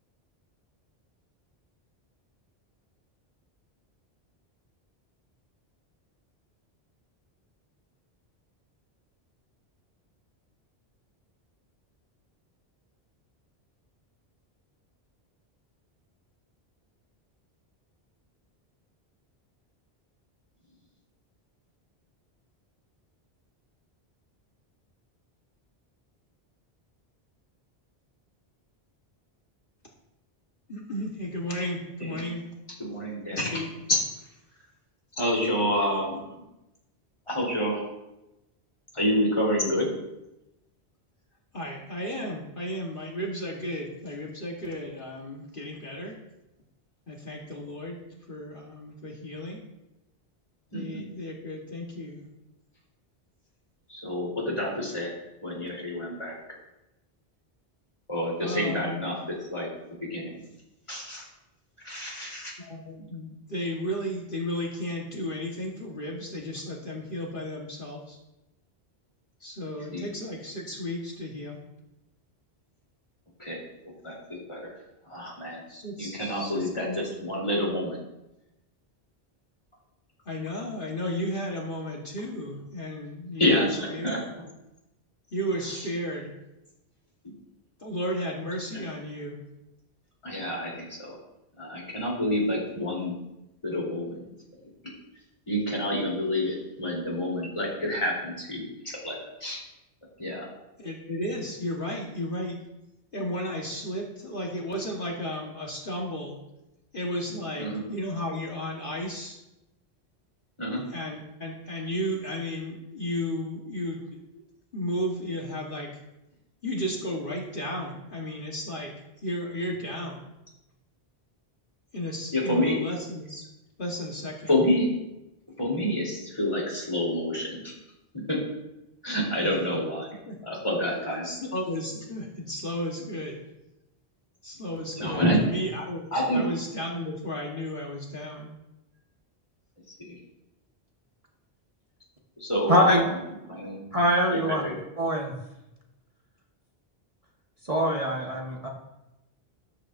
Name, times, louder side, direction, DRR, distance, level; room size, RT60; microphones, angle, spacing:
voice 1, 30.7-32.4 33.3-34.0 41.5-46.1 47.1-48.0 48.3-49.6 50.7-52.2 58.4-59.0 62.6-68.2 69.4-71.6 75.7-77.0 80.2-84.1 85.3-86.3 87.8-89.4 100.8-102.6 103.1-106.3 106.9-109.4 110.9-114.4 114.7-115.9 116.6-118.9 119.2-120.2 121.9-123.5 123.8-124.4 129.4-129.6 130.3-130.4 131.2-133.4 134.4-138.5, left 1 dB, 55° left, -2 dB, 1.6 m, -33 dB
voice 2, 32.8-33.4 35.2-36.2 37.3-37.9 38.9-39.9 50.7-51.0 53.9-55.1 55.4-56.4 58.1-59.7 60.0-60.3 60.9-61.3 61.8-62.5 69.9-70.1 73.4-73.6 74.0-74.7 75.1-75.6 76.0-78.0 83.4-84.2 85.6-85.9 88.7-88.8 90.2-91.1 91.6-93.2 93.6-94.2 95.5-99.6 100.2-100.5 107.6-107.8 110.6-110.8 122.3-122.8 124.5-124.9 125.6-127.7 128.3-128.4 129.0-130.1 130.4-131.3 135.0-135.4 136.1-136.4 140.0-140.1 142.4-143.1 143.5-143.8 144.3-144.7, left 1 dB, 25° left, -4 dB, 3.7 m, -28 dB
voice 3, 142.7-143.0 143.9-144.6 145.0-145.3 147.7-148.7, equal, 35° right, -1 dB, 1.4 m, -23 dB
13.0 x 11.0 x 2.6 m, 0.93 s
omnidirectional pair, 1.1 m